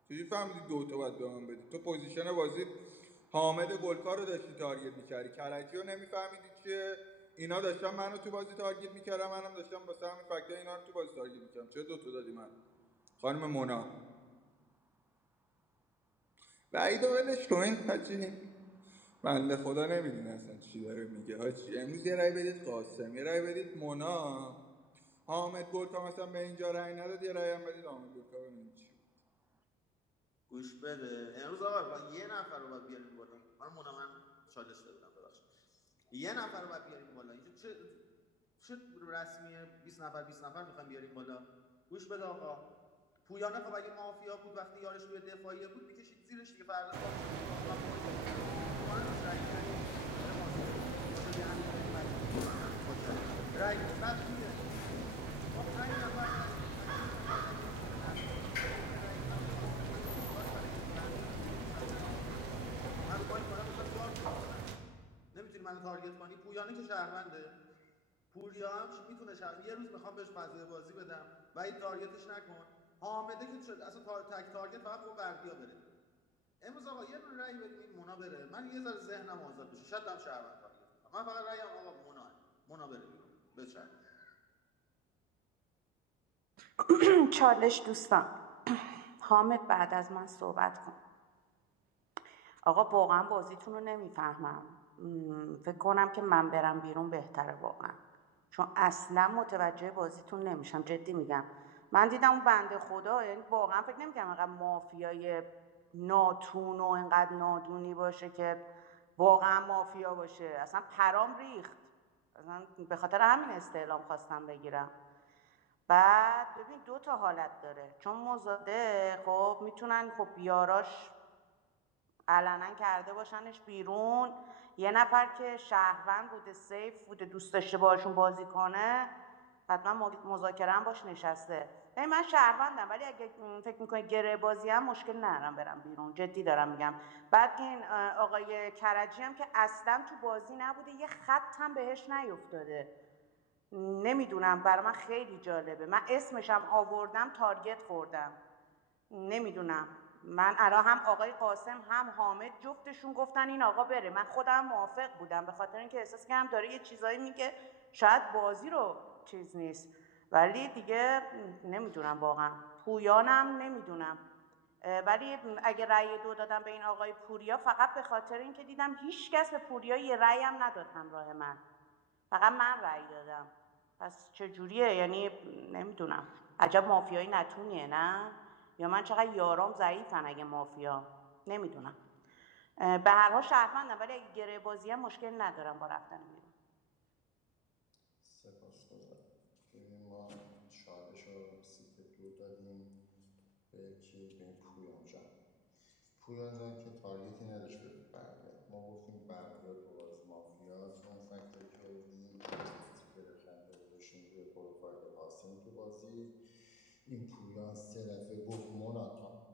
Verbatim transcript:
چجوری فهمیدی دوتا باید به من بدی؟ تو پوزیشن بازی حامد گلکار رو داشتی تارگت میکردی، کرجی رو نمیفهمیدی چیه؟ اینا داشتن منو تو بازی تارگت میکردم، منم داشتم واسه همین فکتا اینا رو تو بازی تارگت میکردم. چرا دوتا دادی من؟ خانم مونا بعید ولش کن حاجی، بنده خدا نمیدونه اصلا چی داره میگه حاجی. امروز یه رای بدید قاسم، یه رای بدید مونا، حامد گلکار مثلا به اینجا رای نداد، یه رای هم بدید حامد گلکار. ببینید چی گوش بده. امروز آقا یه نفر رو باید بیاریم بالا. من مونا من چالش دادم ببخشید. یه نفر رو باید بیاریم بالا. اینجا چه چه رسمیه بیست نفر بیست نفر میخوام بیاریم بالا. گوش بده آقا. پویانه خب اگه مافیا بود وقتی یارش روی دفاعیه بود میکشید زیرش دیگه، فردا صبح رای بعد دیگه ما پنج نفر من پای کارا میخوام نمیتونی منو تارگت کنی. پویانه که شهرونده، پوریا هم میتونه شهر یه روز میخوام بهش فضای بازی بدم و این تارگتش نکن. حامده که شد اصلا تار... تک تارگت فقط رو بردیا بره. امروز آقا یه دونه رأی بدید مونا بره، من یه ذره ذهنم آزاد بشه، شاید هم شهروند تارگت کنم. من فقط رأیم آقا مونا مونا بره بچن. چالش دوستان، حامد بعد از من صحبت کن. آقا واقعا بازیتون رو نمیفهمم، فکر کنم که من برم بیرون بهتره واقعا، چون اصلا متوجه بازیتون نمیشم، جدی میگم. من دیدم اون بنده خدا، یعنی واقعا فکر نمی‌کنم اینقدر مافیای ناتون و اینقدر نادونی باشه که واقعا مافیا باشه. اصلا پرام ریخت، اصلا به خاطر همین استعلام خواستم بگیرم. بعد ببین دو تا حالت داره، چون مزاده خب میتونن خب بیاراش علنا کرده باشنش بیرون، یه نفر که شهروند بوده سیف بوده دوست داشته باشون بازی کنه حتما مذاکره هم باش نشسته. ببین من شهروندم ولی اگه فکر میکنی گره بازی هم مشکل ندارم برم بیرون، جدی دارم میگم. بعد این آقای کرجی هم که اصلا تو بازی نبوده، یه خط هم بهش نیفتاده، نمیدونم، برای من خیلی جالبه. من اسمشم آوردم تارگت خوردم، نمیدونم. من الان هم آقای قاسم هم حامد جفتشون گفتن این آقا بره، من خودم موافق بودم به خاطر اینکه احساس کردم داره یه چیزایی میگه شاید بازی رو چیز نیست، ولی دیگه نمیدونم واقعا. پویانم نمیدونم، ولی اگه رأی دو دادم به این آقای پوریا فقط به خاطر اینکه دیدم هیچ کس به پوریا یه رأی هم نداد همراه من، فقط من رأی دادم. پس چجوریه؟ یعنی نمیدونم، عجب مافیایی نتونیه نه؟ یا من چقدر یارام ضعیفن اگه مافیا، نمیدونم. به هر حال شهروندم ولی اگه گره بازی هم مشکل ندارم با رفتن بیرون. سپاسگزارم. ببین ما چالش رو سیت دو دادیم به کی؟ به پویان جان. پویان جان که تارگتی نداشت به بردیا، ما گفتیم بردیا تو بازی مافیاست، اون فکتور که بودیم استیکر خنده گذاشتیم روی پروفایل قاسم تو بازی. این پویان سه دفعه گفت مونا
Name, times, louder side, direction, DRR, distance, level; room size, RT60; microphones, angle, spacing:
voice 1, 0.1-7.0 7.4-12.5 13.2-13.9 16.7-18.4 18.9-24.5 25.3-28.7, right 2 dB, 10° right, 9 dB, 0.5 m, -38 dB
voice 2, 30.5-34.2 34.5-35.7 36.1-37.9 38.6-41.4 41.9-42.6 43.3-48.5 48.8-50.8 51.1-54.6 55.5-62.4 63.0-64.6 65.3-67.5 67.8-67.9 68.3-71.3 71.5-72.7 73.0-75.8 76.6-82.3 82.7-83.3 83.5-84.4, left 3 dB, 20° left, 6 dB, 0.8 m, -47 dB
sound 1, 46.9-64.8, right 6 dB, 90° right, 0.7 m, -41 dB
sound 2, 48.3-63.3, left 6 dB, 60° left, 0.7 m, -44 dB
voice 3, 86.6-88.3 88.7-90.7 92.7-94.7 95.0-98.0 98.5-101.4 101.9-105.4 105.9-108.6 109.2-111.7 112.4-114.9 115.9-121.1 122.3-124.3 124.8-129.1 129.7-131.7 132.0-142.9 143.7-148.3 149.1-149.9 150.2-157.5 157.9-159.0 159.3-159.8 160.3-162.6 162.9-164.2 164.8-171.6 172.3-173.5 174.0-176.2 176.6-178.3 178.8-181.1 181.5-181.9 182.8-186.3, right 12 dB, 60° right, 16 dB, 0.4 m, -32 dB
voice 4, 188.2-189.1 189.7-190.4 190.7-191.9 192.2-192.8 193.7-195.3 195.7-209.3, left 3 dB, 45° left, 2 dB, 1.5 m, -51 dB
13.5 x 7.2 x 3.2 m, 1.5 s
cardioid pair, 110°, 17 cm